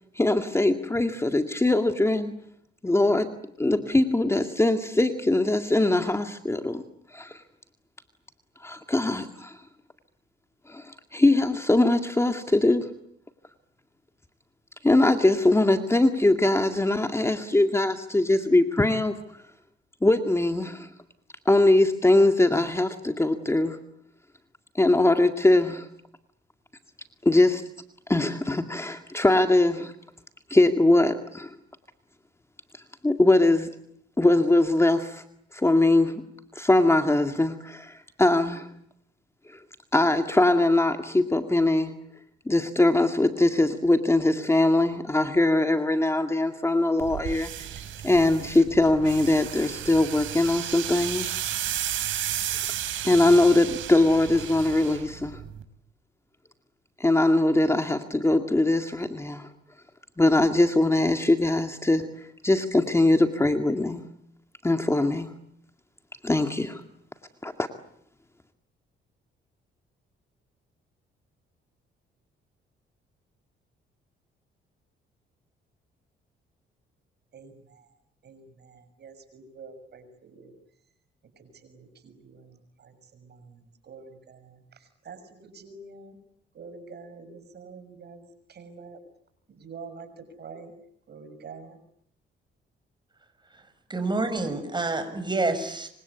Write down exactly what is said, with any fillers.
him say, pray for the children, Lord, the people that's in sick and that's in the hospital. God, he has so much for us to do. And I just want to thank you guys, and I ask you guys to just be praying with me on these things that I have to go through in order to just try to get what what is what was left for me from my husband. Um, I try to not keep up any disturbance with this, his, within his family. I hear every now and then from the lawyer, and she tells me that they're still working on some things. And I know that the Lord is going to release him. And I know that I have to go through this right now. But I just want to ask you guys to just continue to pray with me and for me. Thank you. Amen. Amen. Yes, we will pray for you and continue to keep you in our hearts and minds. Glory to God. Pastor Virginia, glory to God. And some of you guys came up. Would you all like to pray? Glory to God. Good morning. Uh, yes,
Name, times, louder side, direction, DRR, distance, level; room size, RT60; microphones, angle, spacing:
voice 1, 0.2-2.3 2.8-3.3 3.6-6.8 7.1-7.4 8.6-9.6 10.7-12.9 14.8-19.2 20.0-20.9 21.5-23.8 24.7-25.9 27.2-27.6 28.1-29.9 30.5-31.6 33.0-33.7 34.2-35.2 35.5-36.2 36.6-38.7 39.9-41.9 42.5-47.7 48.0-51.4 53.0-55.4 57.0-59.5 60.2-62.1 62.4-64.0 64.6-65.3 66.2-66.8 67.4-67.7, left 2 dB, 15° left, 6 dB, 2.1 m, -22 dB
sound 1, 47.0-55.6, right 11 dB, 75° right, 4.5 m, -33 dB
voice 2, 79.0-80.5 82.0-82.4 83.9-84.4 85.1-85.2 85.5-86.1 86.6-88.2 88.6-89.0 89.6-90.1 90.4-90.7 91.1-91.8, right 4 dB, 55° right, 11 dB, 6.4 m, -45 dB
voice 3, 93.9-95.9, right 2 dB, 20° right, 9 dB, 6.7 m, -28 dB
27.5 x 26.0 x 8.4 m, 0.72 s
cardioid pair, 90°, 20 cm